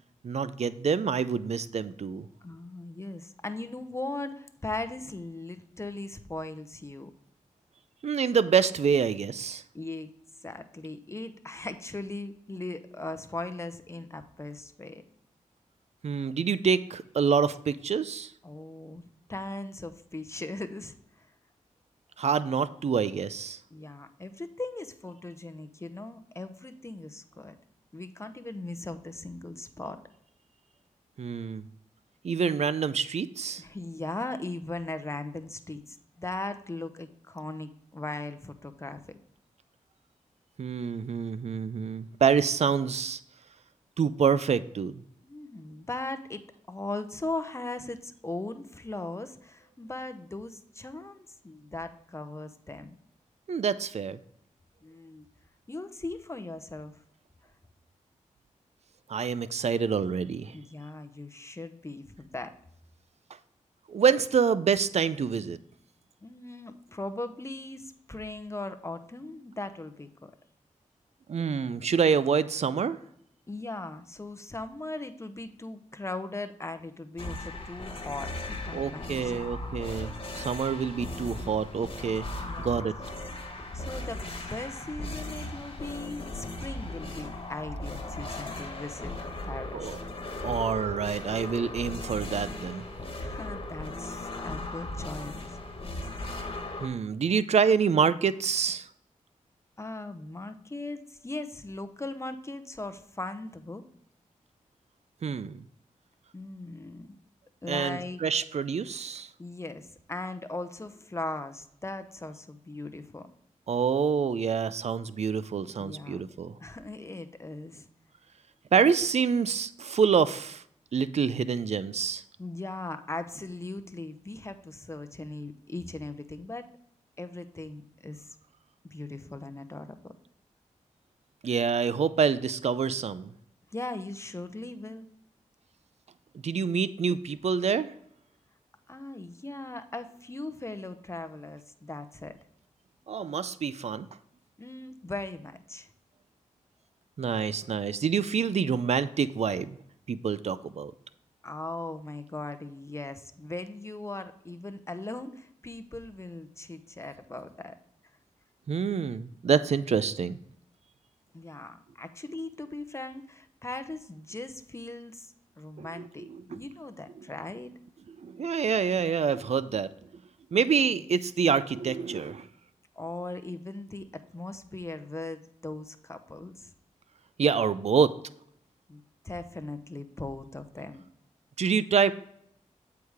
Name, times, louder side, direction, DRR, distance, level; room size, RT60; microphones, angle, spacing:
voice 1, 0.2-2.3 8.0-9.6 16.0-18.3 22.2-23.6 31.2-31.7 32.2-33.6 40.6-43.2 44.0-45.0 53.5-54.2 59.1-60.6 63.9-65.6 71.3-73.0 78.7-82.3 82.6-82.9 89.7-90.0 90.4-92.9 96.8-98.9 105.2-105.6 107.7-109.3 113.7-116.6 118.7-120.6 120.9-122.2 131.4-133.3 136.4-137.9 143.1-144.1 147.2-149.7 150.1-150.9 158.7-160.4 165.8-166.6 167.2-167.3 168.2-169.9 170.5-172.5 177.4-178.1 181.6-182.1, right 6 dB, 55° right, 15 dB, 0.4 m, -27 dB
voice 2, 2.4-7.1 9.7-10.1 10.4-15.0 18.4-19.0 19.3-21.3 23.7-27.5 27.9-30.0 33.6-39.1 45.2-53.0 54.8-55.3 55.7-56.9 60.5-62.5 66.2-70.3 73.5-79.4 82.5-82.9 83.7-89.1 89.4-90.0 93.1-95.6 99.8-103.8 106.3-107.1 107.6-108.2 109.4-113.3 115.8-116.2 116.6-117.9 122.4-126.7 127.2-128.4 128.9-130.0 133.7-135.1 138.9-142.4 144.6-145.9 151.4-157.7 161.3-167.7 173.0-176.7 178.9-181.0, left 2 dB, 20° left, 10 dB, 0.8 m, -39 dB
sound 1, 77.2-96.9, left 2 dB, 40° left, 1.5 m, -37 dB
8.0 x 4.7 x 3.4 m, 0.69 s
cardioid pair, 55°, 13 cm